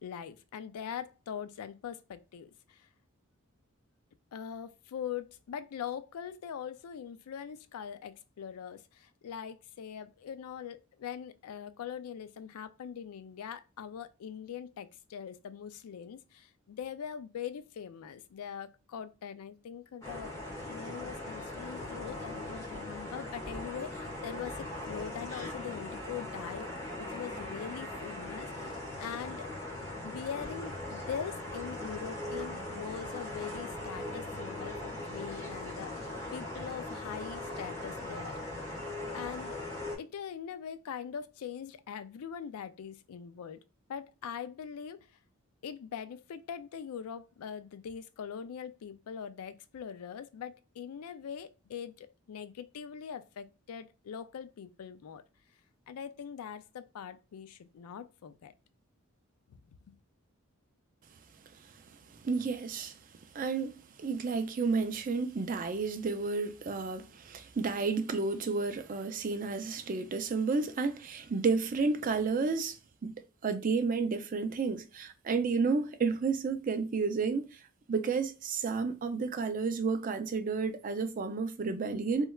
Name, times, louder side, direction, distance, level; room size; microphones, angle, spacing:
voice 1, 0.0-2.9 4.3-20.4 20.6-26.7 27.0-29.5 30.0-38.4 39.1-39.6 40.0-43.6 43.9-45.0 45.6-55.2 55.9-58.5 59.5-59.6 59.9-60.0, left 8 dB, 80° left, 0.4 m, -42 dB
sound 1, 20.0-40.0, left 1 dB, 15° left, 1.3 m, -40 dB
voice 2, 62.1-63.0 63.3-73.1 73.4-77.6 77.9-82.3, right 4 dB, 40° right, 0.4 m, -31 dB
3.2 x 3.1 x 2.3 m
head